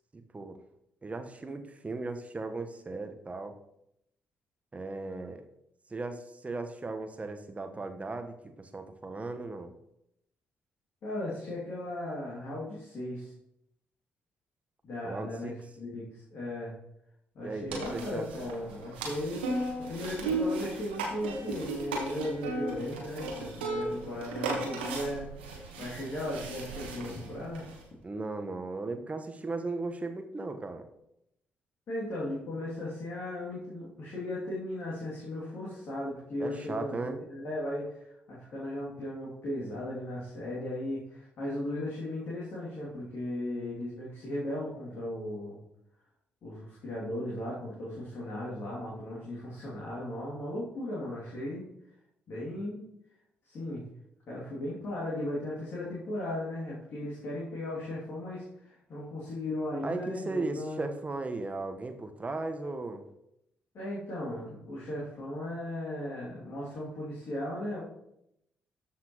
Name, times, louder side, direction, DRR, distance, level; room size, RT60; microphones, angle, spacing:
voice 1, 0.1-0.6 1.0-3.5 4.7-5.4 5.9-9.7 15.0-15.6 17.4-18.5 28.0-30.9 36.4-37.2 59.8-63.0, right 3 dB, 25° right, 7 dB, 1.1 m, -37 dB
voice 2, 11.0-13.3 14.8-16.7 17.3-19.4 19.8-25.3 25.8-27.6 31.9-45.6 46.4-51.6 52.3-52.9 53.4-53.8 54.3-61.0 63.7-67.8, left 1 dB, 50° left, -7 dB, 2.5 m, -37 dB
sound 1, 17.7-27.8, right 2 dB, 75° right, 1.3 m, -36 dB
13.0 x 5.7 x 3.0 m, 0.80 s
figure-of-eight pair, 40°, 6 cm